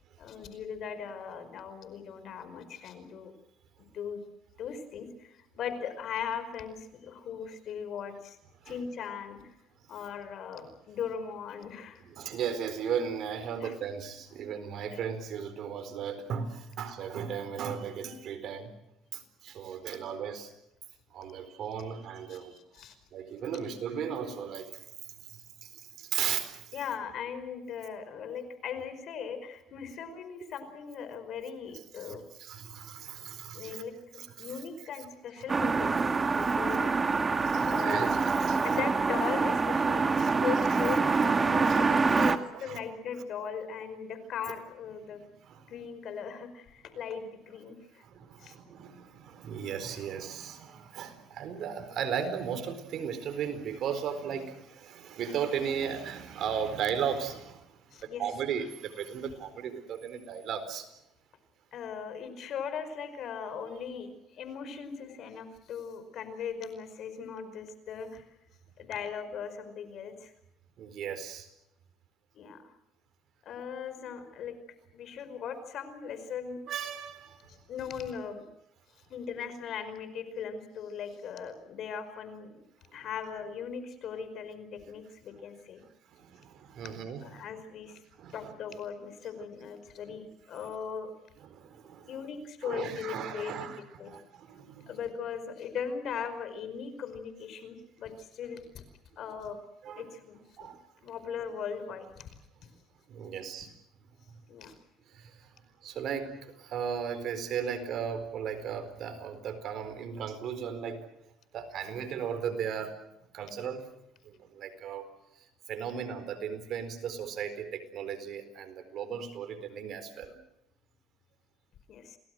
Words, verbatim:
uh, due to that uh, now we don't have much time to do those things. But I have friends who still watch Chin Chan or uh, Doraemon. Yes, yes. Even I have the friends. Even my friends used to watch that. So every time whenever they get free time, so they'll always on their phone and they'll, like even the mister Bean also like Yeah, and uh, like as I say, mister Bean is something uh, very uh, like unique and special because that doll is so cute. It's the lighted doll and the car, uh, the green color, light green. yes, yes. And uh, I like the most of the thing mister Bean because of like without any uh, dialogues, the Yes, comedy they present the comedy without any dialogues. uh, it showed us like uh, only emotions is enough to convey the message, not just the dialogue or something else. Yes. Yeah. Uh, some like we should watch some lesson known uh, international animated films too. Like uh, they often have a unique storytelling techniques. We can say, Mm-hmm. as we s- talked about mister Bean, uh, it's very uh, unique storytelling way we can say because it doesn't have any communication, but still, uh, it's popular worldwide. Yes. Yeah. So like uh, if I say like uh, for like uh, the uh, the con- in conclusion like the animated or the they are cultural like a phenomena that influence the society, technology, and the global storytelling as well. Yes.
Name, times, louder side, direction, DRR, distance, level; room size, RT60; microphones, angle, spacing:
voice 1, 0.2-3.3 3.8-4.2 4.6-8.4 8.7-9.4 9.9-12.0 13.6-13.7 14.9-15.0 22.3-22.4 22.7-22.9 26.7-32.2 33.5-37.1 37.6-38.1 38.6-45.3 45.7-47.8 48.4-48.5 57.9-58.2 61.7-68.2 68.8-70.3 72.3-72.6 73.4-74.6 74.9-76.6 77.5-78.4 79.1-82.6 82.9-85.8 87.2-88.0 88.3-91.1 92.1-93.7 94.0-94.1 94.9-98.9 99.2-99.6 100.0-100.7 101.0-102.3 104.5-104.8 121.9-122.2, left 7 dB, 55° left, 11 dB, 5.0 m, -39 dB
voice 2, 12.0-18.8 19.1-20.5 21.1-22.6 23.1-24.8 25.3-26.8 31.9-33.8 34.2-34.6 35.4-35.5 36.3-36.8 37.1-38.8 40.0-40.6 41.3-41.8 42.2-42.8 45.4-45.7 48.0-60.9 70.8-71.5 76.7-77.6 82.9-83.1 86.1-87.5 88.2-88.5 90.1-90.2 90.5-90.7 91.4-92.2 92.6-95.0 99.8-100.1 100.6-100.8 103.1-103.7 105.1-111.1 111.5-112.9 113.3-113.9 114.2-115.1 115.3-120.4, right 7 dB, 55° right, 10 dB, 4.3 m, -36 dB
sound 1, 35.5-42.4, right 4 dB, 25° right, 1.9 m, -26 dB
29.0 x 19.5 x 7.9 m, 0.83 s
cardioid pair, 105°, 0 cm